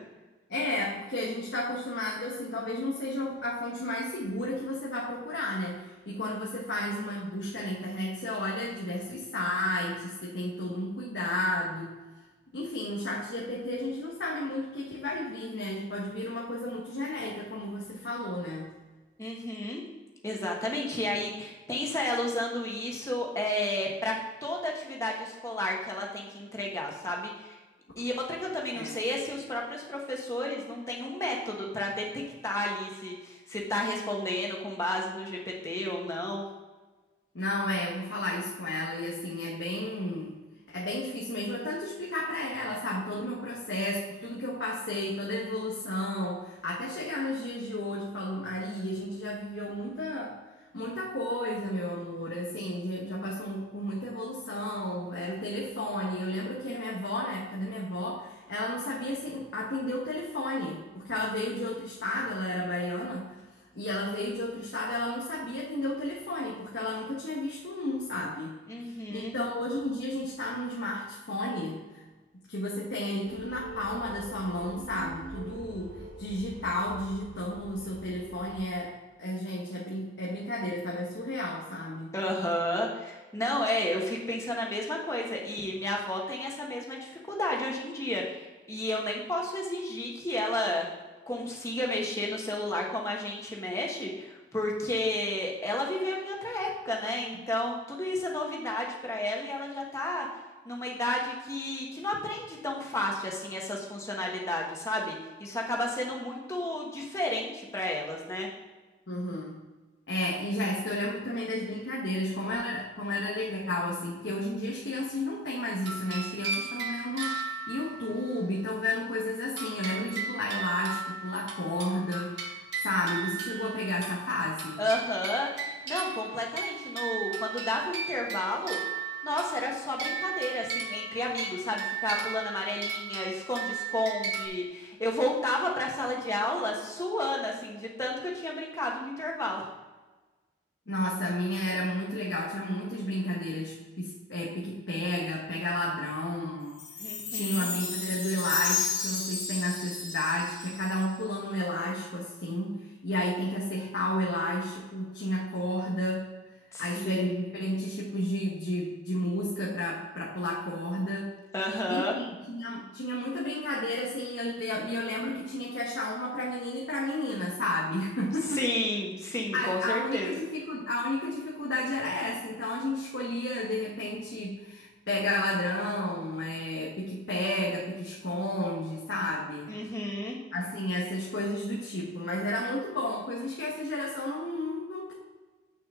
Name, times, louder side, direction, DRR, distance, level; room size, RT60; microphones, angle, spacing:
voice 1, 0.5-12.0 12.5-18.7 28.0-28.1 28.7-28.9 37.3-40.3 40.7-50.4 50.7-63.3 63.7-68.6 68.8-72.0 72.5-82.1 109.1-109.6 110.1-124.8 140.9-146.8 147.3-156.3 156.8-161.3 161.9-168.7 169.5-179.7 180.5-185.1, left 1 dB, 90° left, -4 dB, 1.3 m, -32 dB
voice 2, 19.2-19.8 20.2-24.2 24.4-27.6 28.0-36.4 68.7-69.4 82.1-90.9 91.3-100.3 100.6-108.5 124.8-128.8 129.2-139.7 147.0-147.7 156.7-157.2 161.5-162.2 168.5-170.3 179.7-180.4, left 1 dB, 15° left, -1 dB, 1.3 m, -32 dB
sound 1, 73.2-78.6, right 2 dB, 55° right, 1.8 m, -45 dB
sound 2, 115.8-118.2 119.6-134.5, right 5 dB, 90° right, 1.3 m, -36 dB
Chime, 146.8-151.3, left 5 dB, 45° left, 1.5 m, -33 dB
8.5 x 6.2 x 3.7 m, 1.2 s
head